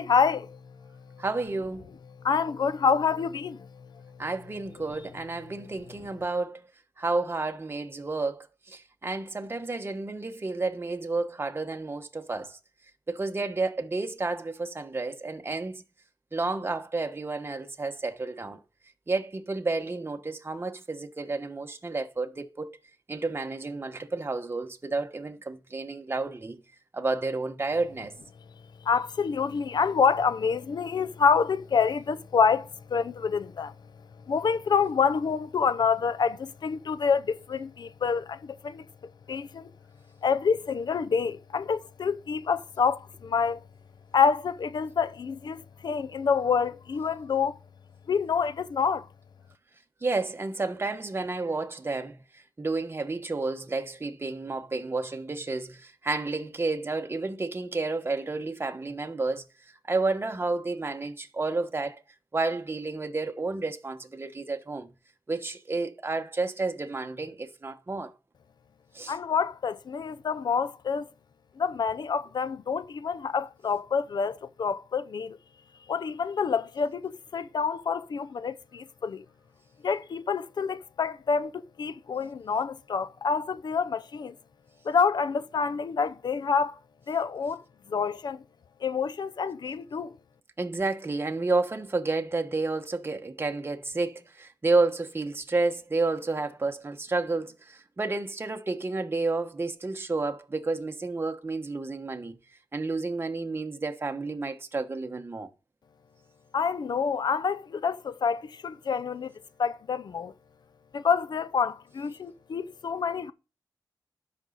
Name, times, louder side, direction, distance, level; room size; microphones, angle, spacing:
voice 1, 0.0-1.2 2.2-4.2 28.8-33.7 34.3-38.9 39.3-39.7 40.2-43.6 44.1-47.6 48.1-49.1 69.1-71.1 71.6-75.4 75.9-79.2 79.8-84.4 84.8-86.8 87.1-87.6 87.9-88.4 88.8-90.2 106.5-109.3 109.6-110.3 110.9-113.3, left 6 dB, 65° left, 0.6 m, -27 dB
voice 2, 1.2-1.9 4.2-6.6 7.0-12.6 13.1-15.8 16.3-18.6 19.1-22.8 23.1-26.6 26.9-28.1 50.0-59.4 59.9-62.0 62.3-64.9 65.3-68.1 68.9-69.2 90.6-102.4 102.7-105.5, right 3 dB, 30° right, 1.1 m, -31 dB
12.5 x 5.3 x 4.0 m
wide cardioid pair, 85°, 8 cm